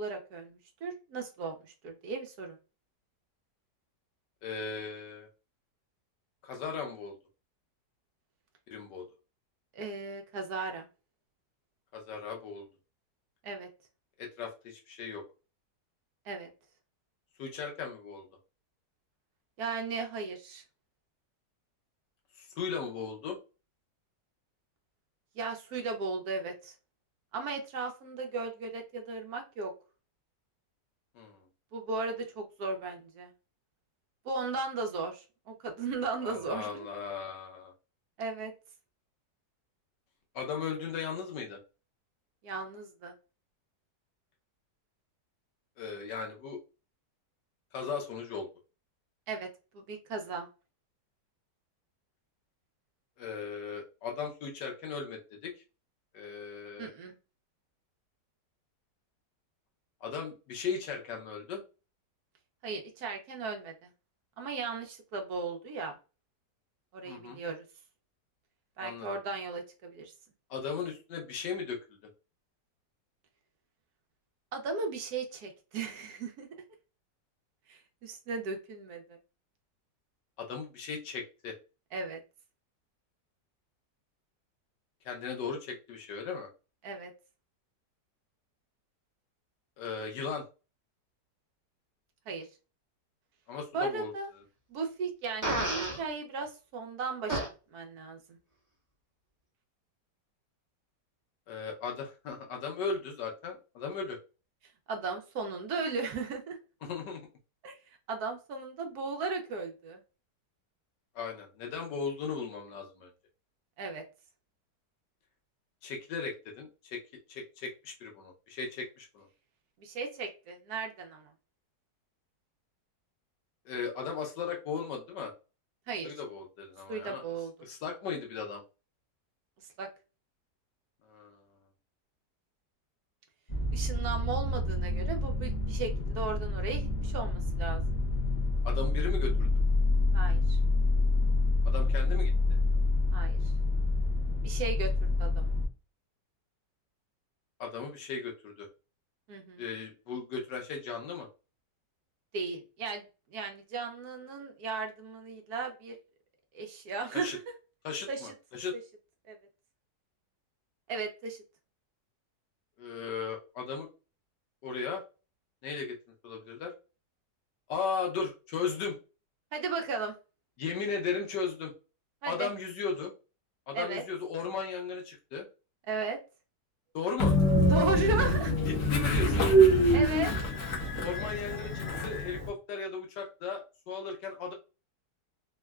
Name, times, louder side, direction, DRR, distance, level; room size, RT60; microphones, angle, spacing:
voice 1, 0.0-2.6 9.7-10.9 13.4-13.7 16.3-16.5 19.6-20.6 25.3-26.7 27.3-29.7 31.7-33.3 34.2-36.8 38.2-38.5 42.4-43.1 49.3-49.5 49.7-50.5 56.8-57.2 62.6-63.9 64.4-66.0 66.9-67.6 68.8-70.1 74.5-76.5 77.7-79.2 81.9-82.2 86.8-87.1 92.3-92.5 93.7-94.3 94.7-98.4 104.9-106.6 107.6-107.8 108.1-110.0 113.8-114.0 119.8-121.3 125.9-126.2 126.9-127.5 129.8-129.9 133.7-137.8 140.1-140.6 143.1-143.5 144.4-145.5 149.3-149.7 152.3-153.1 153.3-156.0 156.5-157.4 158.1-158.3 159.3-159.4 160.9-161.4 169.5-170.1 172.2-172.5 173.7-174.0 175.9-176.2 177.7-178.5 179.9-180.4, right 4 dB, 70° right, 3 dB, 1.1 m, -36 dB
voice 2, 4.4-5.3 6.4-7.1 8.7-9.1 11.9-12.7 14.2-15.2 17.4-18.3 22.4-23.4 31.1-31.4 36.2-37.7 40.3-41.6 45.8-46.6 47.7-48.5 53.2-55.5 56.1-56.9 60.0-61.6 67.0-67.4 68.8-69.1 70.5-71.8 80.4-81.6 85.0-86.5 89.8-90.4 93.5-94.1 101.5-104.2 106.8-107.2 111.1-113.1 115.8-117.0 117.3-119.3 123.6-125.3 126.0-127.2 127.6-128.6 131.0-131.4 138.6-139.5 141.6-142.3 147.6-148.7 149.6-151.3 157.1-157.4 157.8-158.7 162.8-163.9 164.6-165.0 165.6-166.0 166.2-166.7 167.7-169.0 170.6-171.7 172.2-173.1 173.7-175.5 176.9-177.4 178.7-179.5 181.0-184.5, left 5 dB, 90° left, 2 dB, 1.4 m, -37 dB
Fart, 95.4-96.0 97.3-97.5, right 1 dB, 15° right, 0.8 m, -30 dB
sound 1, 133.5-145.6, left 2 dB, 35° left, 0.7 m, -27 dB
Train, 177.2-182.5, right 1 dB, 70° left, 1.4 m, -25 dB
3.6 x 2.1 x 2.3 m, 0.32 s
omnidirectional pair, 1.8 m